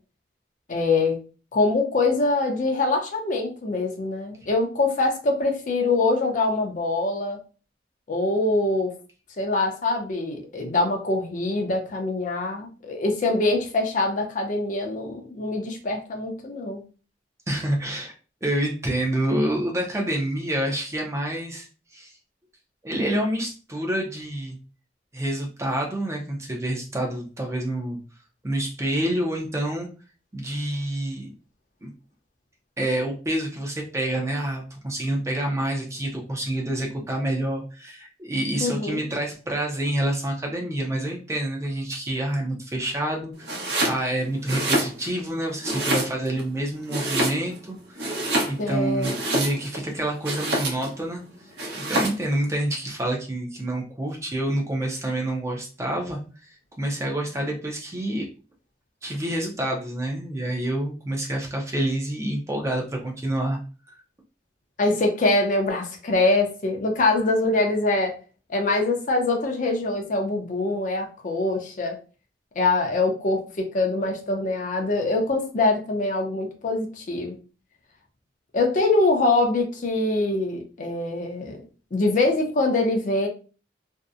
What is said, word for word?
é, como coisa de relaxamento mesmo, né? Eu confesso que eu prefiro ou jogar uma bola, ou, sei lá, sabe, dar uma corrida, caminhar. Esse ambiente fechado da academia não, não me desperta muito, não. Eu entendo. O o da academia, eu acho que é mais. Ele, ele é uma mistura de resultado, né? Quando você vê resultado, talvez no, no espelho, ou então de é, o peso que você pega, né? Ah, tô conseguindo pegar mais aqui, tô conseguindo executar melhor. E isso é o que me Uhum. traz prazer em relação à academia, mas eu entendo, né? Tem gente que, ah, é muito fechado, ah, é muito repetitivo, né? Você sempre vai fazer ali o mesmo movimento, então É, meio que fica aquela coisa monótona. Então eu entendo, muita gente que fala que, que não curte, eu no começo também não gostava, comecei a gostar depois que tive resultados, né? E aí eu comecei a ficar feliz e empolgado para continuar. aí você quer, né, o braço cresce. No caso das mulheres é, é mais essas outras regiões, é o bumbum, é a coxa, é, a- é o corpo ficando mais torneado. Eu considero também algo muito positivo. Eu tenho um hobby que é, de vez em quando ele vem.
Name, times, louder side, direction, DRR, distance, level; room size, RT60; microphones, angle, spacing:
voice 1, 0.7-1.2 1.5-7.4 8.1-8.9 9.4-16.8 38.6-39.0 48.6-49.2 64.8-68.2 68.5-72.0 72.6-77.4 78.5-81.6 81.9-83.3, left 2 dB, 45° left, 2 dB, 0.5 m, -24 dB
voice 2, 17.5-18.1 18.4-21.7 21.9-22.1 22.8-24.6 25.1-28.0 28.4-29.9 30.3-31.3 31.8-31.9 32.8-51.2 51.7-58.3 59.0-63.6, right 1 dB, 15° right, 1 dB, 0.5 m, -28 dB
Domestic sounds home sounds, 43.4-44.0 44.4-45.3 45.6-46.4 46.9-47.6 48.0-49.8 50.2-51.0 51.6-52.2, right 1 dB, 65° right, 0.8 m, -26 dB
2.6 x 2.0 x 2.4 m, 0.35 s
head